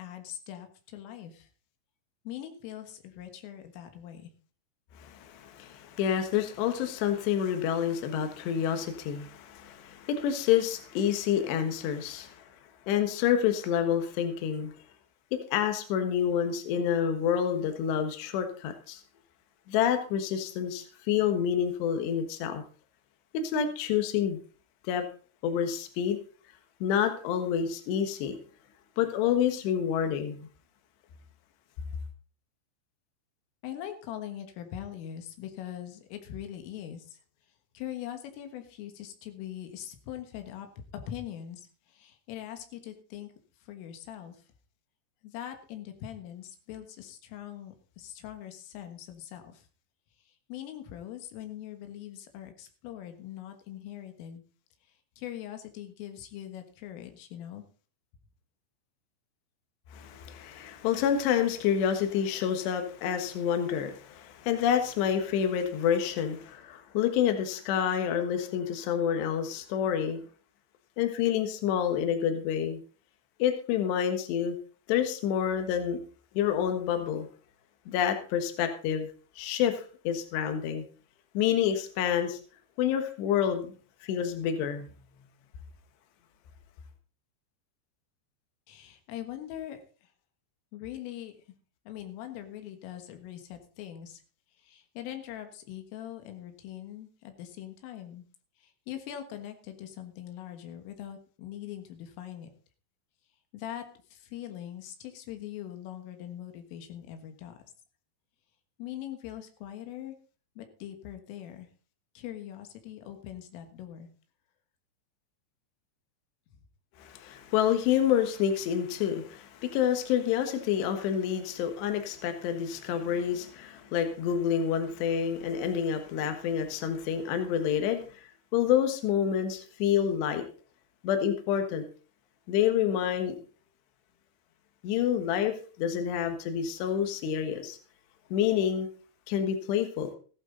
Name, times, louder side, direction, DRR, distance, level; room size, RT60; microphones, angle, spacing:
voice 1, 0.0-1.5 2.3-4.3 33.6-37.2 37.8-43.3 43.6-44.4 45.2-49.7 50.3-54.4 55.2-57.6 88.7-90.1 90.7-91.3 91.9-94.2 94.6-98.3 98.6-102.5 103.5-103.8 104.1-107.6 108.8-110.2 110.6-111.7 112.2-114.1, left 11 dB, 90° left, 6 dB, 4.1 m, -42 dB
voice 2, 5.0-12.4 12.9-14.7 15.3-19.0 19.7-22.6 23.3-24.4 24.9-25.0 25.4-26.2 26.8-28.4 29.0-30.5 59.9-70.2 71.0-72.8 73.4-74.6 74.9-76.0 76.3-77.3 77.9-79.1 79.4-80.8 81.3-82.4 82.8-83.7 84.0-84.9 117.0-128.2 128.5-130.4 131.0-131.8 132.5-133.4 134.8-137.8 138.3-138.9 139.3-140.1, left 9 dB, 70° left, 7 dB, 3.4 m, -28 dB
15.0 x 12.0 x 3.9 m, 0.39 s
omnidirectional pair, 5.6 m